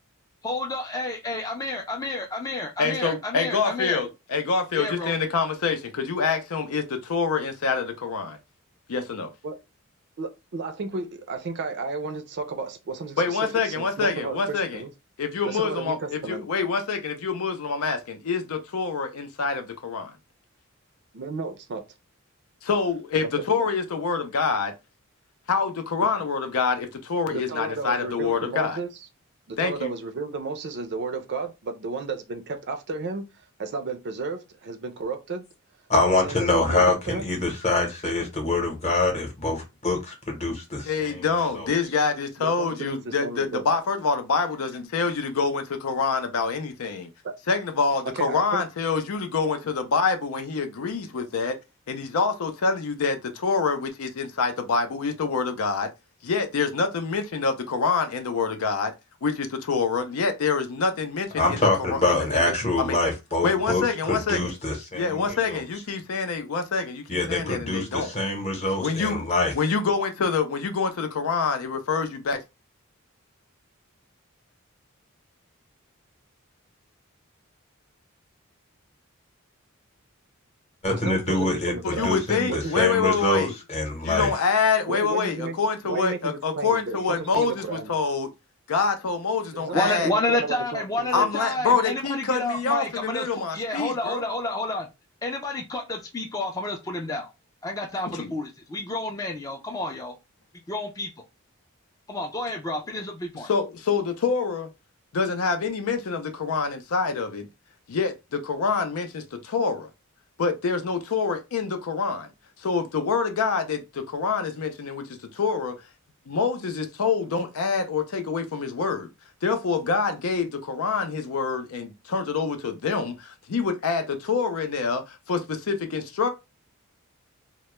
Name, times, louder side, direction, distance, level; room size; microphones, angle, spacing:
voice 1, 0.4-4.0 4.7-5.1 89.7-94.9 95.2-97.3 97.6-100.1 100.7-101.2 102.1-103.5, left 2 dB, 15° left, 0.4 m, -30 dB
voice 2, 2.8-8.4 8.9-9.3 13.2-14.8 15.2-20.1 22.6-24.7 25.5-28.8 29.6-29.9 40.9-47.1 47.5-51.6 51.9-55.9 56.2-58.9 59.2-62.4 62.8-63.0 63.4-64.5 64.9-67.0 67.3-68.1 68.8-72.4 81.8-83.5 84.0-88.3 88.7-90.1 91.1-94.2 98.1-98.3 103.5-104.7 105.1-107.5 107.9-109.9 110.4-112.3 112.6-115.8 116.3-119.1 119.4-126.3, left 5 dB, 85° left, 0.5 m, -26 dB
voice 3, 10.2-14.9 15.5-16.5 21.1-21.8 27.3-28.9 29.5-33.3 33.6-35.5 36.2-36.8 37.1-37.3 42.4-43.6 47.2-47.3 48.1-48.6 80.9-83.1 84.9-85.6 85.8-87.9 89.5-91.3, right 3 dB, 55° right, 0.4 m, -33 dB
voice 4, 35.9-41.3 41.5-41.7 61.4-65.6 67.1-69.5 80.8-84.4, left 2 dB, 30° left, 0.8 m, -25 dB
2.2 x 2.0 x 2.9 m
head